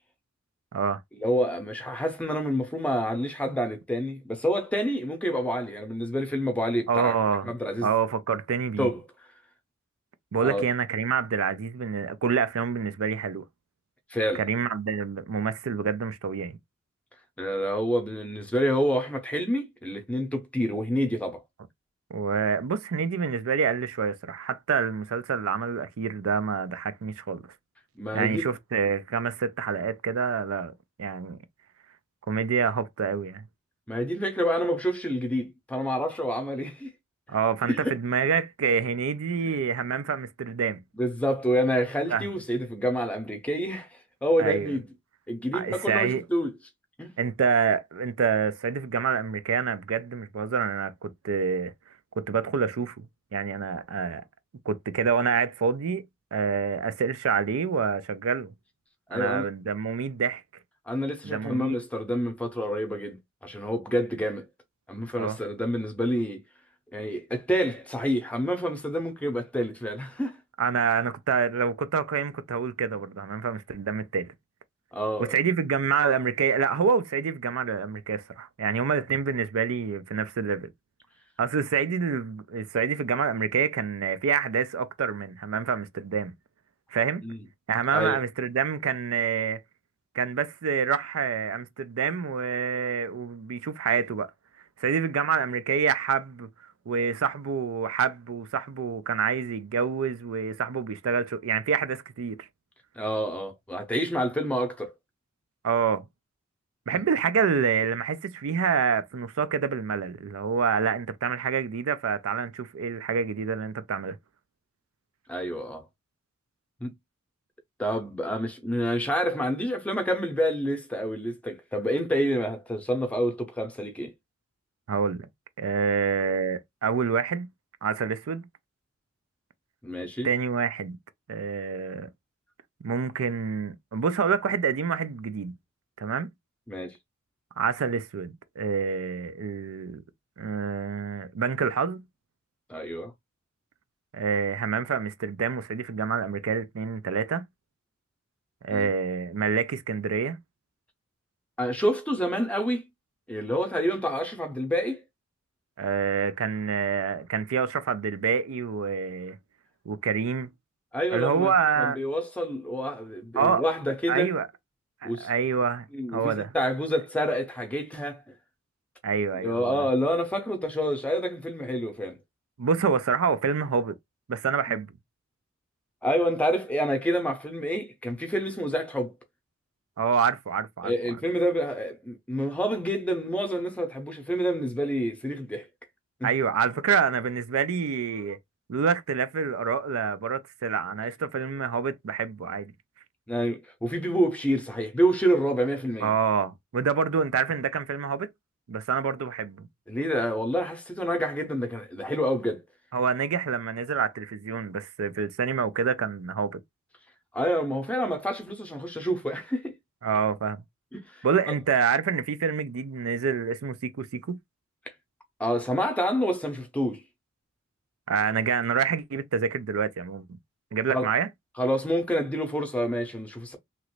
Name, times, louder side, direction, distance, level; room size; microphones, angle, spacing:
voice 1, 1.2-7.1 7.4-7.9 8.8-9.0 10.4-10.6 14.1-14.4 17.4-21.4 28.0-28.4 33.9-36.9 37.7-37.9 39.4-39.6 40.9-43.9 44.2-44.9 45.3-46.5 47.0-47.1 59.1-59.5 60.9-63.2 63.4-64.5 64.9-66.4 66.9-70.4 74.9-75.4 87.2-87.4 87.9-88.2 103.0-104.9 115.3-115.8 116.8-116.9 117.8-124.1 129.8-130.3 136.7-137.0 142.7-143.1 148.7-148.9 151.6-152.8 153.3-155.0 160.9-161.5 161.8-164.3 165.0-165.3 165.9-168.2 169.3-172.2 174.7-174.8 176.0-179.1 180.8-185.7 186.2-186.3 193.3-196.1 199.9-202.6 207.3-209.7 210.9-211.6 215.4-217.0 220.9-221.1 221.6-223.6, equal, 5° left, 0.6 m, -28 dB
voice 2, 6.9-7.5 7.8-8.9 10.3-13.4 14.3-16.6 22.1-27.4 28.1-30.7 31.0-31.4 32.3-33.4 37.3-40.8 42.1-42.4 44.4-44.7 45.5-46.2 47.2-51.7 52.2-53.1 53.3-54.2 54.7-58.5 59.1-60.4 61.2-61.8 65.1-65.4 70.6-74.3 75.2-80.7 81.4-86.3 86.9-87.2 87.7-89.6 90.1-94.3 94.8-96.5 96.9-102.4 105.6-106.1 106.9-114.2 124.9-125.3 125.6-127.5 127.8-128.5 130.2-131.0 131.3-132.1 132.8-135.6 136.0-136.3 137.6-140.0 140.4-142.1 144.1-147.5 148.6-150.4 155.8-159.4 159.9-160.5 161.1-162.0 163.4-163.6 164.1-164.5 165.0-166.5 169.0-169.8 172.6-174.0 174.3-174.9 180.0-180.9 186.2-188.4 188.7-192.7 196.0-198.3 198.7-199.7 202.9-206.6 210.0-210.6 211.2-214.4 218.1-220.4 220.7-221.3, right 6 dB, 90° right, 0.4 m, -27 dB
3.0 x 2.4 x 3.0 m
head